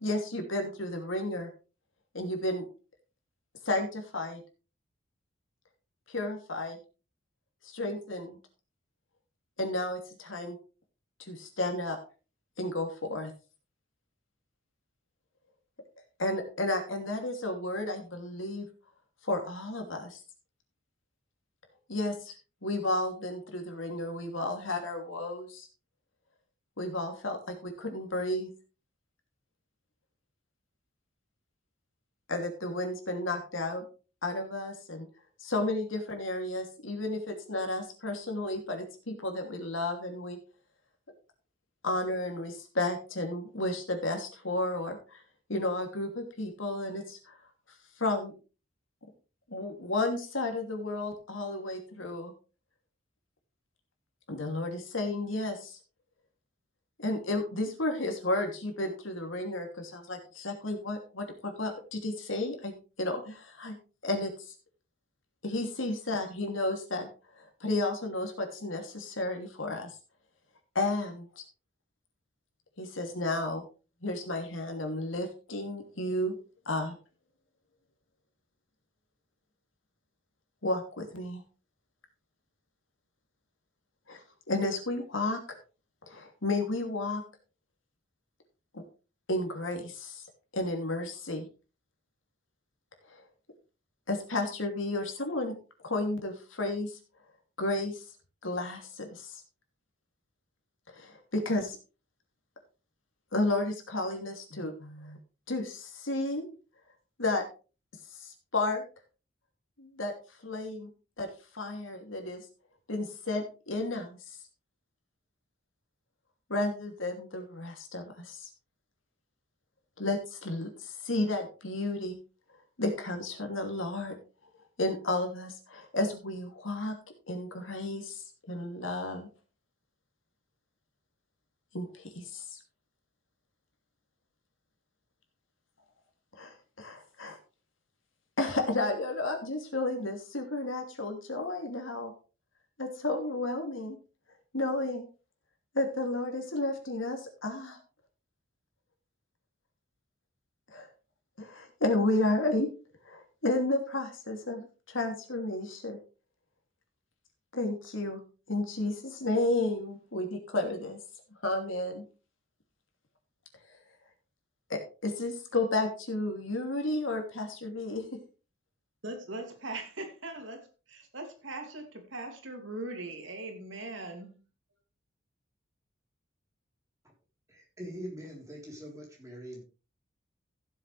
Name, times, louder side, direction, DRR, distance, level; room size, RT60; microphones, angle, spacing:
voice 1, 0.0-1.5 2.1-2.7 3.6-4.4 6.1-6.8 7.6-8.4 9.6-10.6 11.3-12.0 12.6-13.3 16.2-18.7 19.2-20.2 21.9-22.3 22.6-25.7 26.8-28.5 32.3-33.9 34.2-35.1 35.4-40.4 41.8-45.2 45.5-47.4 48.0-48.3 49.5-52.3 54.3-55.7 57.0-62.7 63.0-63.8 64.0-64.5 65.4-67.1 67.4-69.9 70.7-71.4 72.8-73.6 74.0-76.4 76.7-76.9 80.6-81.4 84.1-84.2 84.5-85.6 86.1-87.2 88.7-88.8 89.3-90.2 90.5-91.5 94.1-95.5 95.8-97.0 97.6-98.0 98.4-99.4 100.9-101.8 103.3-105.2 105.5-106.5 107.2-107.5 108.2-108.8 109.8-110.1 110.4-110.9 111.2-111.3 111.5-112.4 112.9-114.2 116.5-118.5 120.0-122.2 122.8-124.2 124.8-126.9 127.3-129.3 131.7-132.6 136.4-137.4 138.4-142.1 142.8-144.0 144.5-145.1 145.7-147.8 150.7-150.9 151.4-152.7 153.0-156.0 157.5-158.2 158.5-161.0 161.4-162.0 164.7-168.2, left 2 dB, 80° left, 4 dB, 2.9 m, -32 dB
voice 2, 169.0-174.4, right 2 dB, 70° right, 5 dB, 2.7 m, -40 dB
voice 3, 177.5-179.6, equal, 15° right, -1 dB, 3.8 m, -43 dB
15.5 x 7.4 x 3.4 m, 0.33 s
head